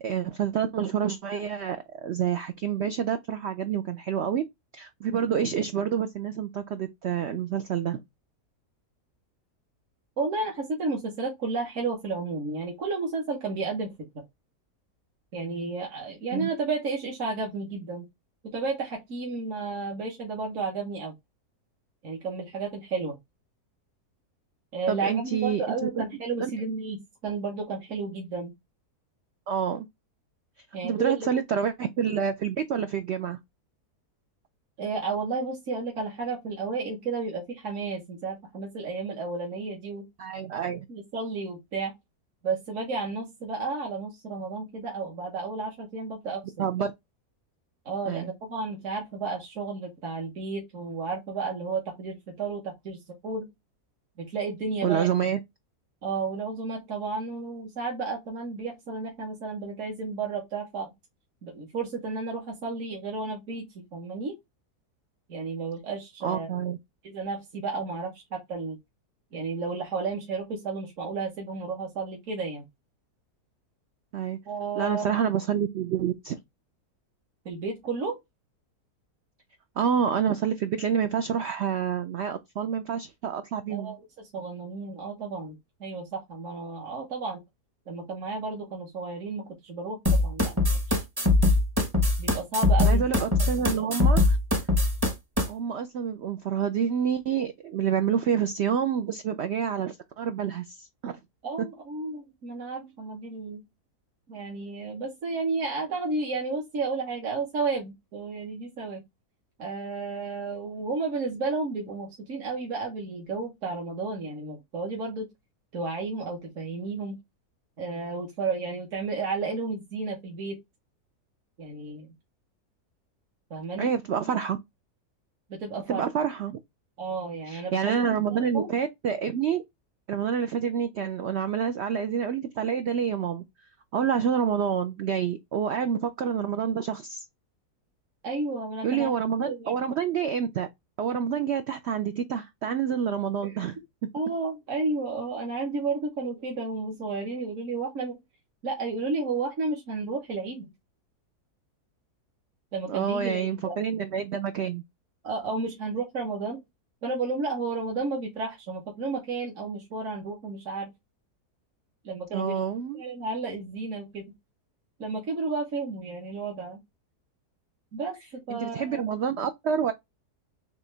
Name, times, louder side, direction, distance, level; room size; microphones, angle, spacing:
voice 1, 0.0-4.4 4.7-8.0 16.3-16.5 24.9-25.6 26.0-26.1 26.4-26.5 29.5-29.9 30.8-33.4 40.2-40.8 46.6-46.9 48.1-48.3 54.8-55.4 66.2-66.8 74.1-74.4 74.8-76.4 79.8-83.9 92.8-94.4 95.5-101.2 123.8-124.6 125.9-126.5 127.5-129.6 130.1-133.4 133.9-137.2 138.8-140.7 141.0-143.8 144.0-144.1 152.9-154.8 162.3-163.0 168.5-169.9, right 8 dB, 85° right, 0.6 m, -28 dB
voice 2, 10.2-13.9 15.3-18.0 18.5-21.1 22.0-23.1 24.7-28.5 30.7-31.3 34.8-40.0 40.9-41.9 42.4-46.7 47.8-53.5 54.2-55.1 56.0-60.9 61.4-63.7 63.9-64.4 65.3-66.5 67.0-68.8 69.3-72.6 74.5-75.0 77.4-78.2 83.7-87.4 87.9-91.0 92.2-93.1 93.4-93.9 101.4-103.6 104.3-109.0 109.6-115.3 115.7-117.2 117.8-120.6 121.6-122.1 123.5-123.9 125.5-126.0 127.0-128.7 138.2-139.1 139.5-139.7 143.4-143.5 144.1-148.2 148.6-150.7 152.7-153.8 155.2-156.6 157.0-160.9 162.0-162.6 162.9-164.2 165.0-166.8 167.9-169.2, right 4 dB, 55° right, 1.4 m, -32 dB
sound 1, 90.1-95.5, left 2 dB, 15° right, 0.9 m, -22 dB
4.3 x 3.2 x 3.2 m
omnidirectional pair, 1.7 m